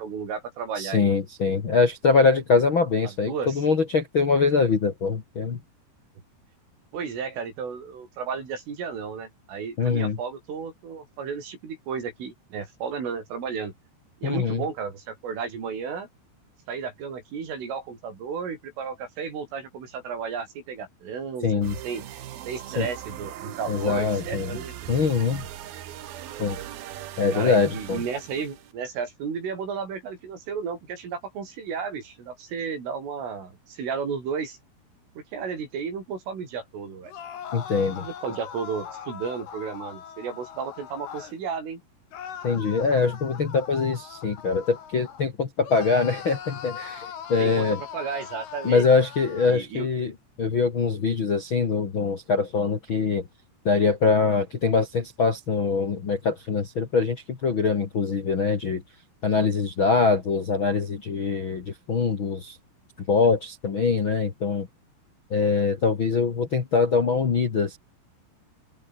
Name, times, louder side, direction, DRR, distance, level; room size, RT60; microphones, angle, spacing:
voice 1, 0.0-1.1 3.0-3.6 6.9-13.7 14.2-16.1 16.7-22.0 22.5-24.7 27.3-34.6 35.2-37.1 38.0-41.8 47.4-47.7 47.9-48.8 49.4-49.9, right 6 dB, 90° right, 8.7 m, -33 dB
voice 2, 0.7-5.6 9.8-10.2 14.2-14.6 21.4-21.8 22.8-22.9 23.7-24.5 24.9-25.4 26.4-26.6 27.2-28.0 37.5-38.1 42.4-47.8 48.6-50.1 50.4-53.2 53.6-58.8 59.2-62.6 63.1-64.7 65.3-67.8, left 4 dB, 50° left, 1.5 m, -23 dB
sound 1, 21.6-28.7, right 12 dB, 60° right, 3.0 m, -39 dB
sound 2, 37.0-41.4 42.1-45.3 45.6-49.6, left 8 dB, 80° left, 6.1 m, -40 dB
open air
omnidirectional pair, 5.6 m